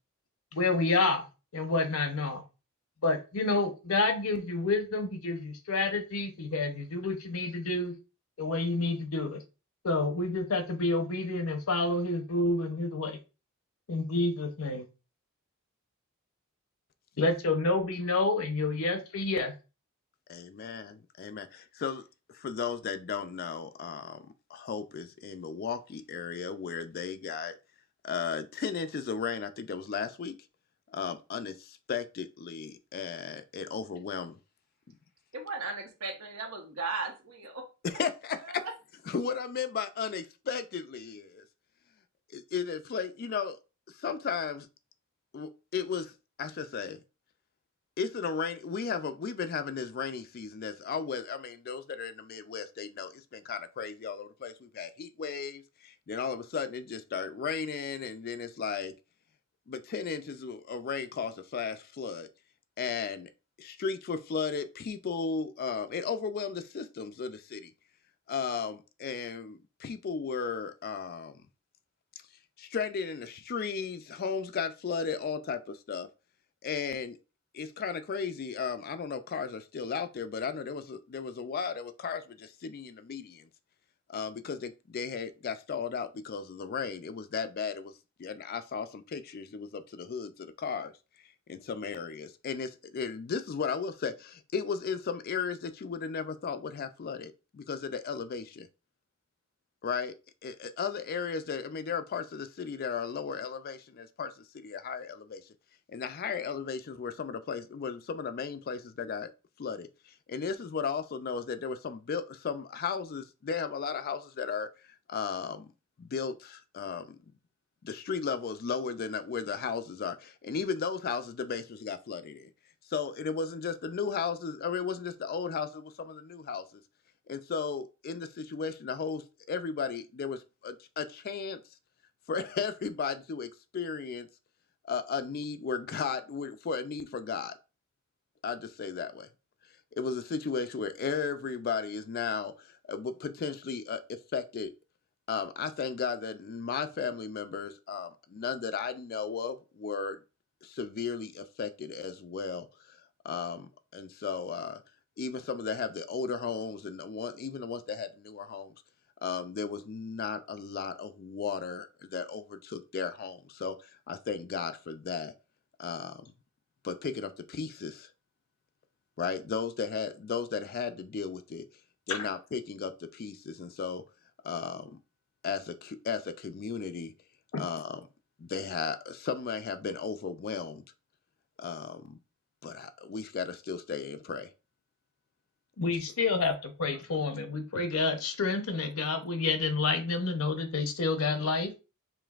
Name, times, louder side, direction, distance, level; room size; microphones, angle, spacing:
voice 1, 0.5-1.3 1.5-2.4 3.0-8.0 8.4-9.4 9.8-13.2 13.9-14.8 17.2-19.5 172.1-172.2 177.5-177.6 185.8-191.7, left 3 dB, 85° left, 0.8 m, -29 dB
voice 2, 20.3-22.0 22.3-24.2 24.5-27.6 28.0-30.4 30.9-34.4 37.8-38.6 39.1-41.4 42.3-43.6 43.9-44.7 45.3-46.1 46.4-47.0 48.0-58.9 59.7-62.3 62.8-63.3 63.6-67.7 68.3-71.3 72.6-76.1 76.6-77.2 77.5-83.5 84.1-87.9 88.2-90.9 91.5-98.7 99.8-100.1 100.4-105.4 105.9-109.3 109.6-114.7 115.1-115.7 116.0-117.2 117.8-122.5 122.9-126.8 127.3-131.6 132.3-134.3 134.9-137.6 138.4-139.3 140.0-144.7 145.3-150.2 150.6-153.0 153.2-154.8 155.2-158.7 159.2-165.3 165.8-166.3 166.8-168.1 169.2-171.6 172.1-174.0 174.4-175.0 175.4-177.1 177.6-178.1 178.4-180.8 181.6-182.2 182.6-184.5, left 6 dB, 45° left, 0.4 m, -35 dB
voice 3, 35.3-37.7 38.4-38.7, right 3 dB, 80° right, 1.0 m, -36 dB
5.0 x 3.1 x 2.4 m
head